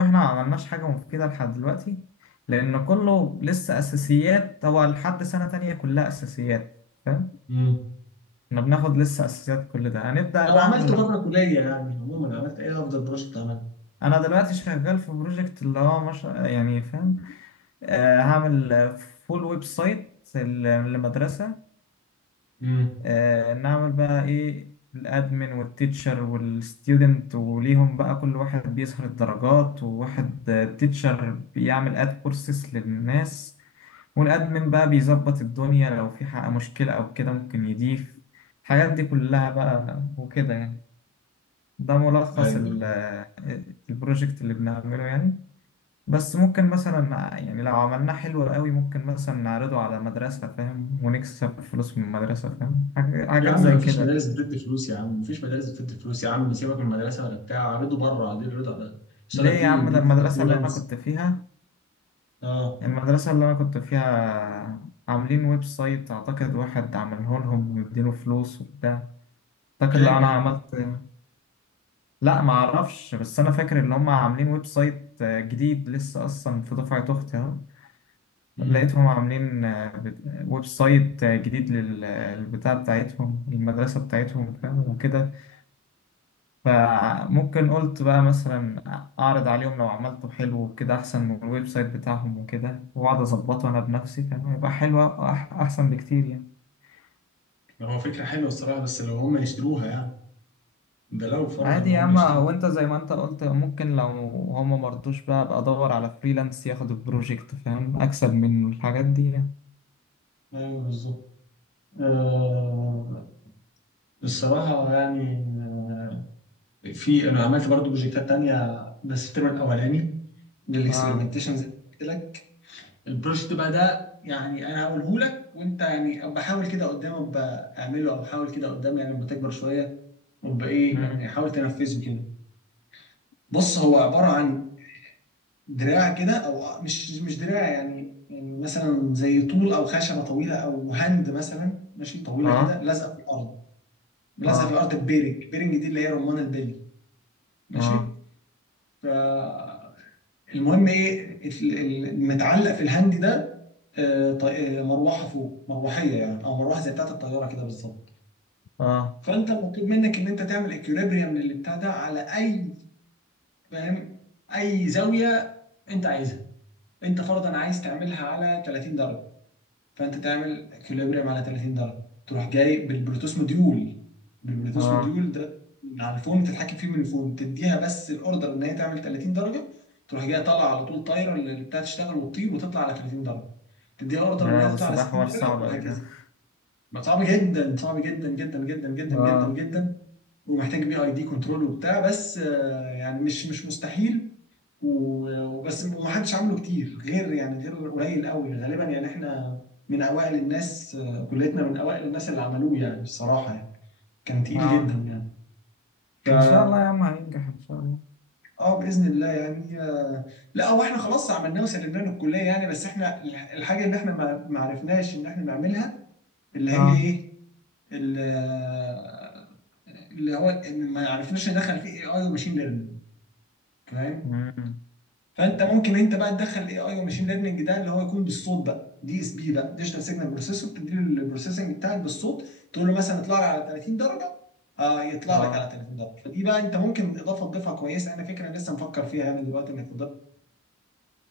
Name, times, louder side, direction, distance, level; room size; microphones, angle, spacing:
voice 1, 0.0-2.0 2.5-6.7 7.1-7.3 8.5-11.1 14.0-17.5 17.8-20.1 20.3-21.6 23.0-24.7 24.9-33.5 33.8-40.8 41.8-45.4 46.1-54.1 59.3-61.4 62.8-69.1 69.8-71.1 72.2-77.7 78.6-85.5 86.6-96.5 101.6-109.5 120.9-121.2 130.9-131.1 142.4-142.8 144.5-144.7 147.7-148.1 158.8-159.1 174.7-175.1 184.4-186.2 189.1-189.6 204.5-204.9 206.3-208.0 216.7-217.1 224.2-224.8 235.3-235.6, left 7 dB, 85° left, 0.3 m, -23 dB
voice 2, 10.5-13.6 22.6-22.9 42.3-42.8 53.4-58.9 59.3-60.0 60.3-60.8 62.4-62.7 69.9-70.4 78.6-78.8 97.8-100.1 101.1-102.2 110.5-111.2 111.9-113.2 114.2-116.2 116.8-120.1 120.7-121.6 122.0-122.2 122.7-124.0 124.2-129.9 130.4-132.3 132.9-133.0 133.5-135.1 135.7-143.5 144.4-146.7 147.7-148.0 149.0-150.1 150.5-153.4 153.9-157.9 159.3-162.7 163.7-164.1 164.5-165.4 165.9-166.4 167.0-169.2 170.0-171.9 172.3-173.9 174.4-175.4 175.8-179.6 180.1-183.4 184.0-185.9 186.9-189.9 190.5-194.2 194.8-199.6 199.9-203.6 204.3-205.2 206.2-206.7 208.6-210.2 210.5-215.9 216.5-217.2 217.9-219.3 219.9-223.0 223.9-224.3 225.4-232.4 232.7-234.3 234.8-240.1, left 1 dB, 60° left, 2.2 m, -25 dB
18.5 x 7.1 x 2.6 m
head